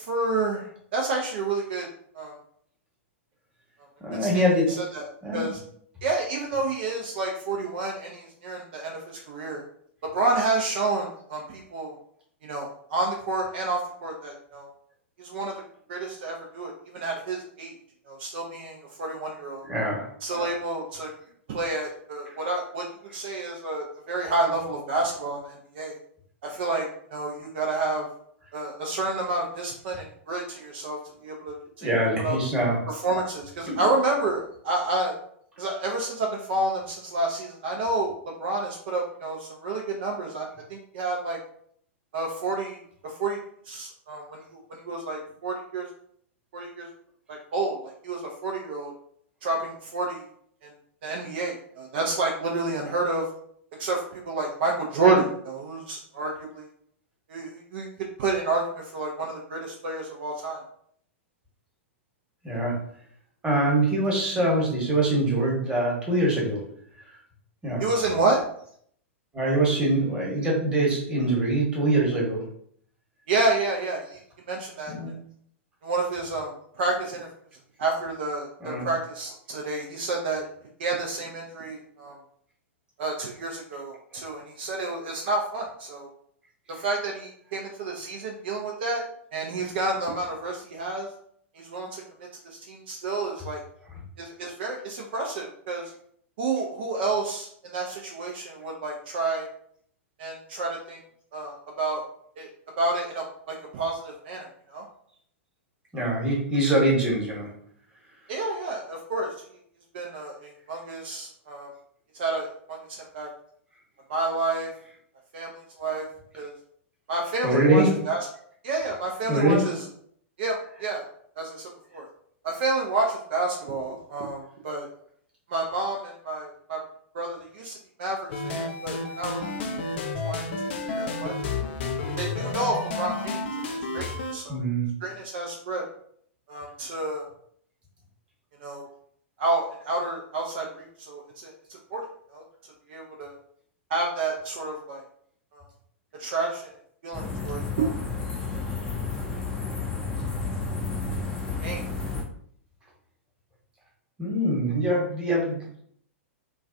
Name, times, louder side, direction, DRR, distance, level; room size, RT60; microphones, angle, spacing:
voice 1, 0.0-1.9 2.1-2.4 4.1-5.1 5.3-5.6 6.0-9.6 10.0-11.9 12.4-14.7 15.2-15.6 15.9-17.7 18.1-19.7 20.2-21.1 21.5-22.8 23.1-26.0 26.4-26.9 27.1-28.1 28.5-31.9 32.2-32.4 32.9-35.2 35.6-38.1 38.4-41.4 42.1-43.4 43.7-45.9 46.5-46.9 47.3-48.9 49.4-50.2 50.6-50.7 51.0-53.3 53.8-56.7 57.3-57.9 58.2-60.6 67.8-68.4 73.3-74.2 74.5-74.9 75.8-76.5 76.8-77.3 77.8-80.4 80.8-82.2 83.0-86.1 86.7-89.0 89.3-91.1 91.5-92.0 92.4-93.6 94.2-95.9 96.4-99.5 100.2-101.0 101.3-102.0 102.4-102.5 102.8-104.8 108.3-109.3 109.9-111.7 112.1-112.8 113.1-113.3 114.1-114.7 115.3-116.1 116.4-116.5 117.1-118.2 118.6-119.8 120.4-121.1 121.4-122.1 122.4-124.9 125.5-126.8 127.1-129.5 130.2-130.4 130.8-131.3 132.2-133.6 133.9-134.6 135.0-135.8 136.5-137.3 138.6-138.9 139.4-141.5 141.9-142.1 142.3-142.4 142.9-143.3 143.9-145.0 145.5-145.6 146.2-146.6 147.0-147.9 151.6-151.8, right 3 dB, 50° right, 0 dB, 0.5 m, -29 dB
voice 2, 4.0-4.8 5.2-5.5 19.7-20.1 31.8-32.8 33.6-33.8 62.4-62.8 63.4-66.6 67.6-67.8 69.3-72.5 74.9-75.1 78.6-78.9 105.9-107.5 117.4-118.0 119.3-119.6 134.5-134.9 154.2-155.6, right 1 dB, 15° right, -3 dB, 1.2 m, -23 dB
sound 1, 128.3-134.3, left 3 dB, 55° left, 0.4 m, -31 dB
sound 2, 147.1-152.2, left 4 dB, 10° left, 0.6 m, -31 dB
3.0 x 2.4 x 2.6 m, 0.63 s
figure-of-eight pair, 100°, 7 cm